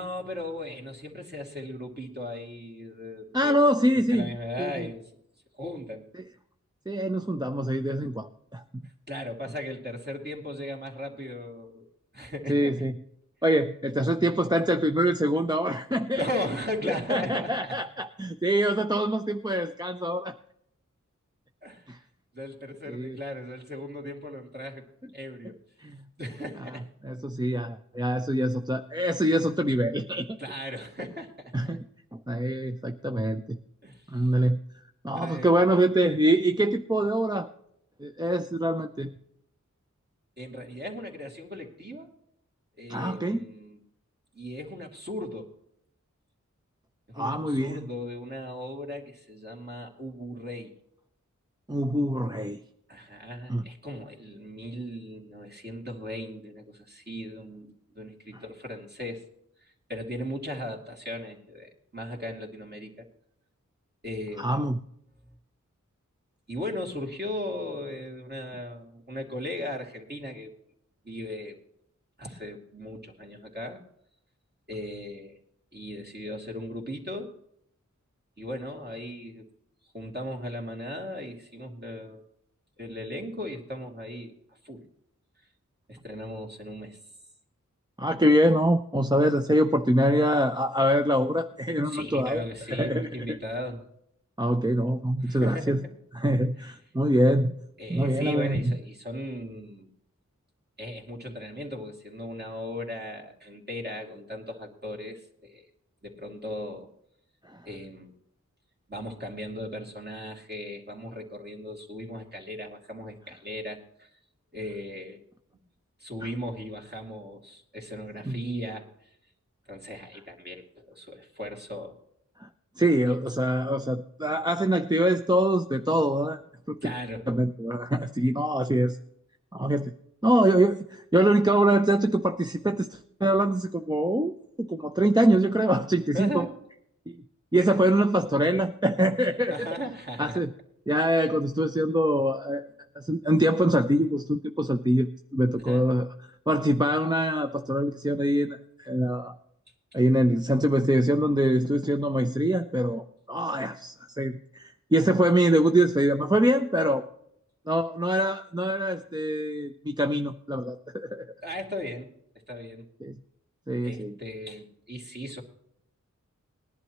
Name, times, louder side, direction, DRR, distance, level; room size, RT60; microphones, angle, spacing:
voice 1, 0.0-3.7 4.1-5.1 5.5-6.1 8.8-11.9 12.1-12.7 16.2-17.8 21.6-21.9 22.3-24.8 25.1-25.6 26.2-26.9 30.4-31.8 33.8-34.3 35.1-35.6 40.4-42.1 42.8-43.8 44.3-45.5 47.1-50.7 52.9-59.2 59.6-63.1 64.0-64.6 66.5-70.5 71.0-71.6 72.2-73.8 74.7-75.4 75.7-77.4 78.4-79.5 79.9-82.2 82.8-84.9 85.9-87.0 91.8-93.9 95.2-96.0 97.8-99.9 100.8-105.7 106.0-106.9 107.6-108.1 108.9-114.1 114.5-115.2 116.0-119.1 119.7-122.0 123.1-123.2 126.8-127.2 136.1-136.6 137.5-137.9 139.5-140.4 145.6-145.9 161.4-162.1 162.5-162.8 163.8-165.4, left 1 dB, 35° right, 0 dB, 2.7 m, -37 dB
voice 2, 3.3-4.3 4.6-4.9 6.9-8.6 12.5-12.9 13.4-16.4 16.9-20.3 21.9-22.0 22.9-23.2 25.8-26.1 27.0-30.4 31.5-31.9 32.1-33.6 34.1-34.6 35.0-37.5 38.0-39.1 42.9-43.4 47.2-47.9 51.7-52.6 53.5-53.7 64.4-64.8 88.0-92.4 92.7-93.4 94.4-95.8 96.1-97.5 97.9-98.7 107.4-107.6 118.3-118.4 122.4-122.5 122.8-126.4 126.7-126.9 127.3-129.0 129.5-129.9 130.2-134.3 134.6-136.5 137.1-137.2 137.5-139.7 140.2-140.5 140.9-142.6 143.0-146.1 146.5-149.4 149.9-157.0 157.7-161.3 163.0-163.2 163.7-164.1, right 1 dB, 15° right, 6 dB, 0.6 m, -24 dB
19.5 x 11.0 x 3.1 m, 0.73 s
wide cardioid pair, 50°, 31 cm